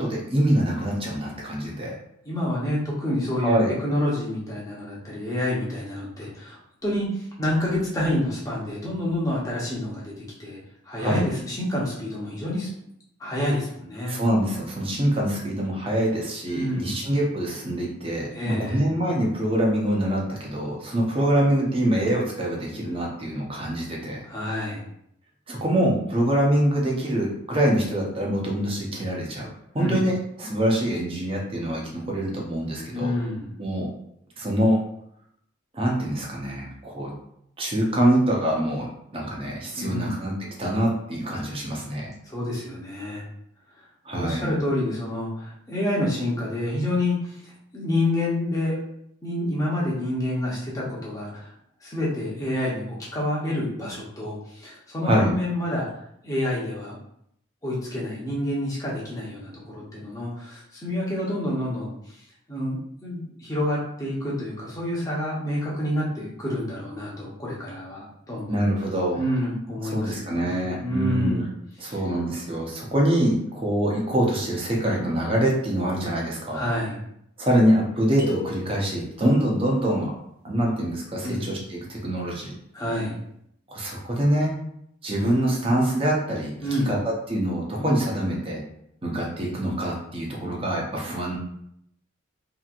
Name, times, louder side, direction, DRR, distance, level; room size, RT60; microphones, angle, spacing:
voice 1, 0.0-1.9 3.4-3.7 11.0-11.3 14.1-24.2 25.5-29.5 29.7-33.1 33.6-33.9 34.4-34.8 35.7-37.1 37.6-40.3 40.6-42.1 44.0-44.5 55.0-55.3 68.5-69.2 69.8-71.4 71.8-76.7 77.4-80.1 80.4-82.6 83.7-84.5 85.0-88.6 89.0-91.4, right 1 dB, 25° right, -2 dB, 0.6 m, -24 dB
voice 2, 2.2-3.6 3.8-10.6 10.8-12.7 13.2-14.2 16.5-17.0 18.3-18.9 24.3-24.9 29.8-30.0 32.9-33.5 39.8-40.3 42.2-43.3 44.2-48.8 49.2-51.5 51.8-55.9 56.2-57.0 57.6-62.2 62.5-68.6 69.1-70.5 70.8-71.4 71.8-71.9 76.5-77.0 81.2-81.5 82.7-83.2 86.6-87.0, left 1 dB, 15° left, -5 dB, 0.8 m, -28 dB
sound 1, 78.2-79.3, left 7 dB, 75° right, 1.1 m, -37 dB
2.9 x 2.7 x 2.5 m, 0.73 s
head